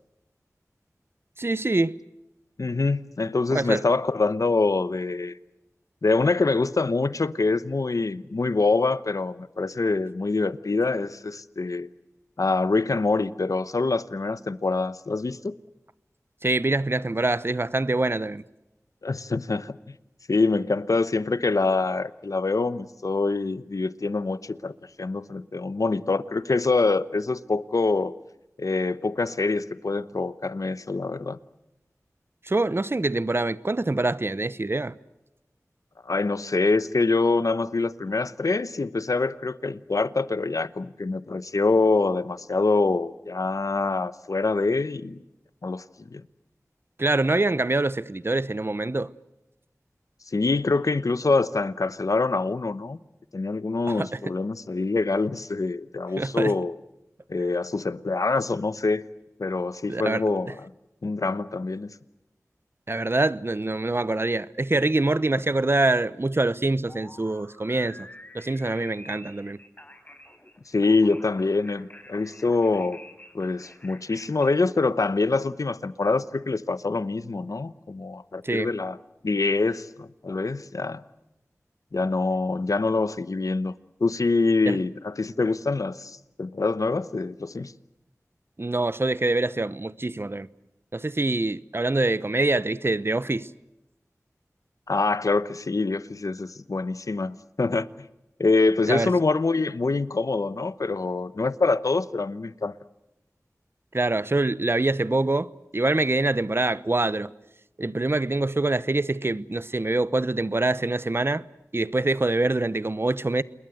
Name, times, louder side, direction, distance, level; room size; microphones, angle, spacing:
voice 1, 1.4-1.9 3.5-3.8 16.4-18.4 32.4-34.9 47.0-49.1 53.9-54.1 56.2-56.5 59.9-60.2 62.9-68.1 68.3-69.6 78.4-78.7 84.7-84.8 88.6-90.5 90.9-93.5 98.9-99.1 103.9-107.3 107.8-111.4 111.7-113.4, right 2 dB, 45° right, 0.9 m, -25 dB
voice 2, 2.6-5.3 6.0-11.9 12.4-15.5 19.0-19.8 20.3-28.1 28.6-31.4 36.1-45.2 45.6-45.8 46.1-46.2 50.3-53.0 53.3-56.7 57.3-59.0 59.4-60.5 61.0-61.9 70.7-73.0 73.3-79.0 79.2-81.0 81.9-83.7 84.0-87.7 94.9-97.9 98.4-102.7, left 3 dB, 70° left, 1.0 m, -25 dB
sound 1, 66.9-74.5, left 1 dB, 25° left, 5.0 m, -48 dB
28.5 x 21.5 x 8.0 m
wide cardioid pair, 45°, 6 cm